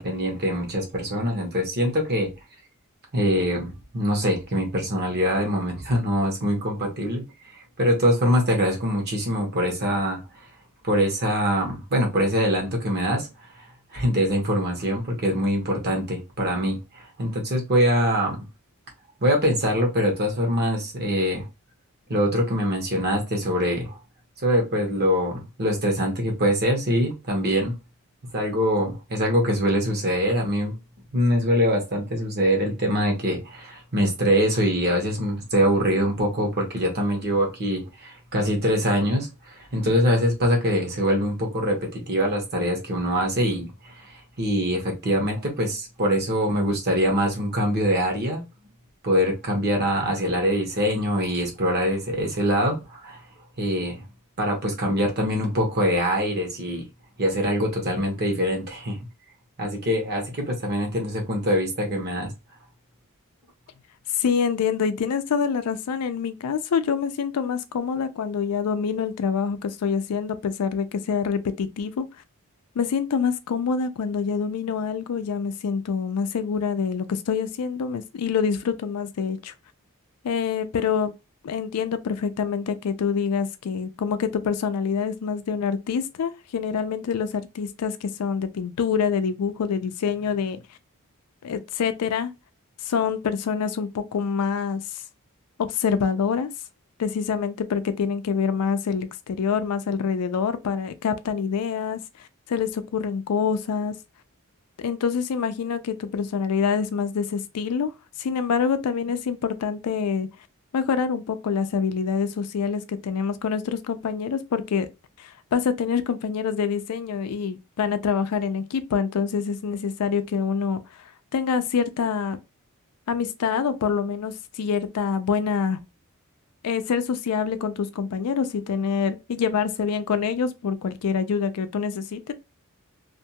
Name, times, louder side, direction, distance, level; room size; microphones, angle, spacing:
voice 1, 0.0-2.3 3.1-7.2 7.5-10.5 10.8-18.4 19.2-21.5 22.1-24.0 24.4-27.7 28.3-30.8 31.1-48.4 49.0-53.2 53.6-54.0 54.4-56.9 57.2-59.0 59.6-62.3, equal, 45° right, 1.0 m, -24 dB
voice 2, 64.2-72.1 72.8-79.5 80.2-81.1 81.4-90.6 91.4-92.3 92.8-95.0 95.6-96.5 97.0-102.0 102.5-103.9 104.8-107.9 108.2-110.3 110.7-114.9 115.2-120.8 121.3-122.4 123.1-125.8 126.6-132.3, left 6 dB, 90° left, 0.4 m, -26 dB
2.5 x 2.2 x 2.8 m
head